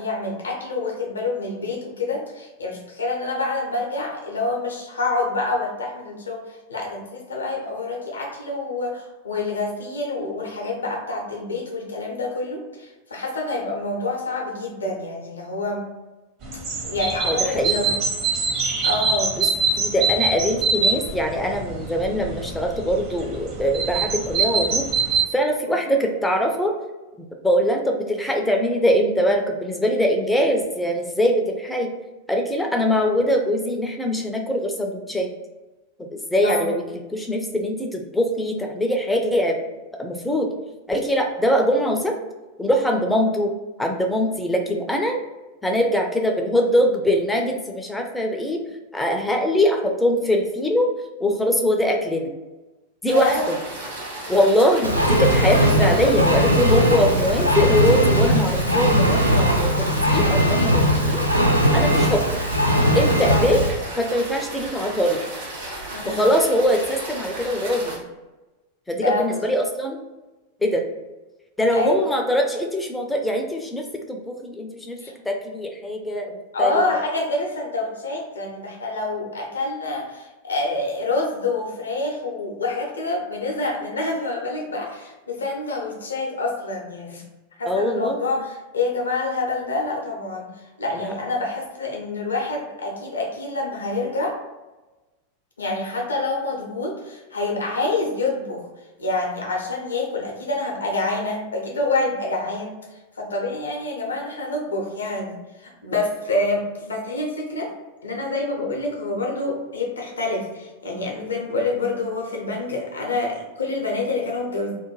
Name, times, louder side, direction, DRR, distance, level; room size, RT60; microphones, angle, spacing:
voice 1, 0.0-15.9 16.8-17.9 18.8-19.4 36.4-36.6 53.1-53.5 61.9-62.1 63.2-63.5 65.9-66.2 69.0-69.4 71.7-72.1 75.0-75.1 76.5-87.2 87.6-90.5 90.8-94.4 95.6-98.6 99.0-102.7 103.2-107.7 108.0-114.8, left 2 dB, 70° left, 0 dB, 0.6 m, -27 dB
sound 1, 16.4-25.2, right 4 dB, 40° right, 0.7 m, -24 dB
voice 2, 17.2-17.9 19.4-19.5 19.8-24.8 25.3-26.7 27.2-31.9 32.3-35.3 36.0-36.8 37.1-39.6 40.0-40.5 40.9-42.1 42.6-43.5 43.8-45.2 45.6-48.6 48.9-50.9 51.2-52.3 53.0-53.6 54.3-61.2 61.7-62.2 62.9-63.6 64.0-65.2 66.0-68.0 68.9-70.0 70.6-70.8 71.6-75.0 75.2-77.0 87.7-88.2 90.9-91.1, equal, 5° left, 2 dB, 0.4 m, -22 dB
sound 2, 53.1-68.0, right 1 dB, 65° right, 0.9 m, -34 dB
Engine, 54.8-63.7, equal, 90° right, 0.3 m, -19 dB
2.5 x 2.1 x 3.0 m, 1.1 s
figure-of-eight pair, 90°, 0 cm